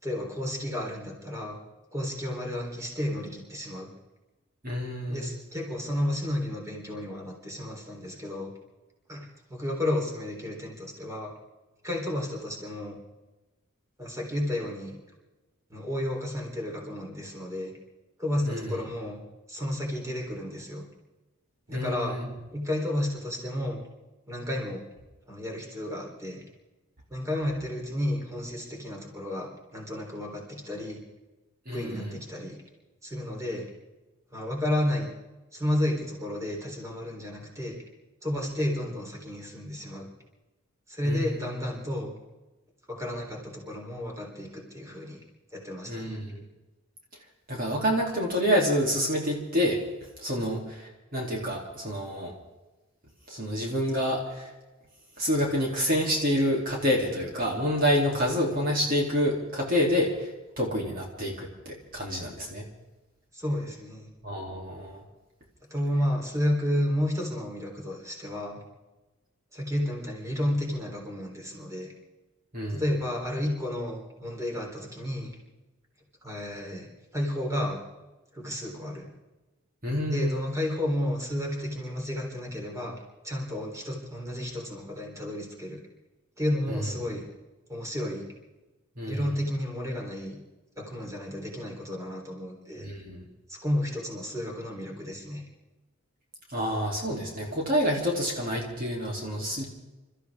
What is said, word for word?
例えば公式があるんだったら公式を丸暗記して乗り切ってしまう。うーん。です。結構その場しのぎの勉強にはなってしまってたんですけど、僕がこれをお勧めできる点としては、一回飛ばしたとしても、さっき言ったように応用を重ねてる学問ですので、飛ばしたところもその先出てくるんですよ。だから、一回飛ばしたとしても、何回もあのやる必要があって、何回もやってるうちに本質的なところがなんとなく分かってきたり、得意になってきたりするので、まあ、分からない、つまずいたところで立ち止まるんじゃなくて、飛ばしてどんどん先に進んでしまう。それでだんだんと分からなかったところも分かっていくっていう風にやってました。うん。だから分かんなくてもとりあえず進めていって、その、なんていうか、その、その自分が数学に苦戦している過程でというか、問題の数をこなしていく過程で得意になっていくって感じなんですね。そうですね。ああと、まあ、数学もう一つの魅力としては、さっき言ったみたいに理論的な学問ですので、うん。例えばある一個の問題があったときに、えー、解法が複数個ある。うで、どん。の解法も数学的に間違ってなければ、ちゃんと一つ同じ一つの答えにたどり着けるっていうのうもすん。ごい面白い、う理論的ん。に漏れがない学問じゃないとできないことだなと思うんうで、ん。そこも一つの数学の魅力ですね。ああ、そうですね。答えが一つしかないっていうのは、そのす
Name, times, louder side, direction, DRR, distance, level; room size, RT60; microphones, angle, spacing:
voice 1, 0.0-1.6 1.9-3.9 5.1-8.5 9.1-11.3 11.8-13.0 14.0-14.9 15.7-17.7 18.2-19.2 19.5-20.8 21.7-22.2 22.5-23.8 24.3-24.8 25.3-26.4 27.1-31.0 31.7-32.6 33.0-33.7 34.3-35.1 35.5-37.8 38.2-40.1 40.9-42.1 42.9-45.2 45.5-46.2 50.4-50.6 58.0-58.2 63.3-64.1 65.7-68.6 69.5-71.9 72.7-75.3 76.2-77.8 78.3-79.1 80.1-85.8 86.4-87.2 87.7-88.3 89.0-90.4 90.8-92.9 93.5-95.4, left 1 dB, 15° right, 0 dB, 3.6 m, -32 dB
voice 2, 4.6-5.3 18.5-18.7 21.7-22.2 31.7-32.1 41.0-41.4 45.9-46.5 47.5-49.8 50.2-52.3 53.3-54.5 55.2-60.3 60.6-62.6 64.2-65.0 72.5-72.8 79.8-80.3 89.0-89.2 92.8-93.2 96.5-99.6, equal, 40° right, -2 dB, 3.0 m, -28 dB
28.5 x 14.0 x 3.6 m, 1.1 s
head